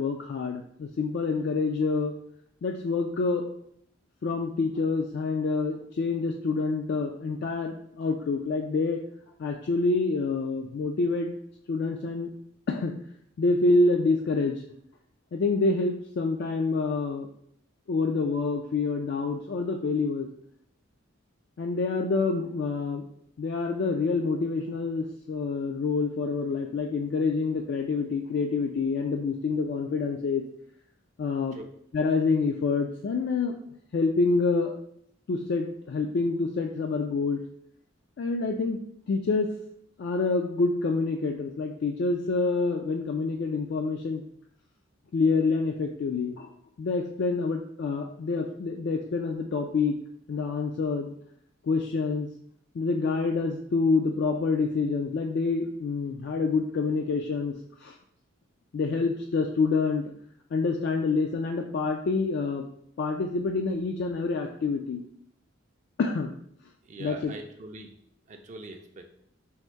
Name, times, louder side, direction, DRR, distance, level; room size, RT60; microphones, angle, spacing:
voice 1, 0.0-2.1 2.6-3.5 4.2-9.0 9.4-11.3 11.7-12.3 12.7-12.9 13.4-14.6 15.3-17.3 17.9-20.3 21.6-23.0 23.4-30.4 31.2-31.6 31.9-33.6 33.9-34.7 35.3-37.4 38.2-38.8 39.1-39.5 40.0-44.2 45.1-46.5 46.8-50.0 50.3-51.1 51.6-52.3 52.7-57.5 57.8-57.9 58.7-60.0 60.5-62.6 63.0-65.0 66.0-66.3 67.0-67.3, left 4 dB, 55° left, 3 dB, 0.3 m, -27 dB
voice 2, 66.8-67.9 68.3-69.0, right 2 dB, 35° right, 4 dB, 0.4 m, -42 dB
3.5 x 2.6 x 4.4 m, 0.69 s
head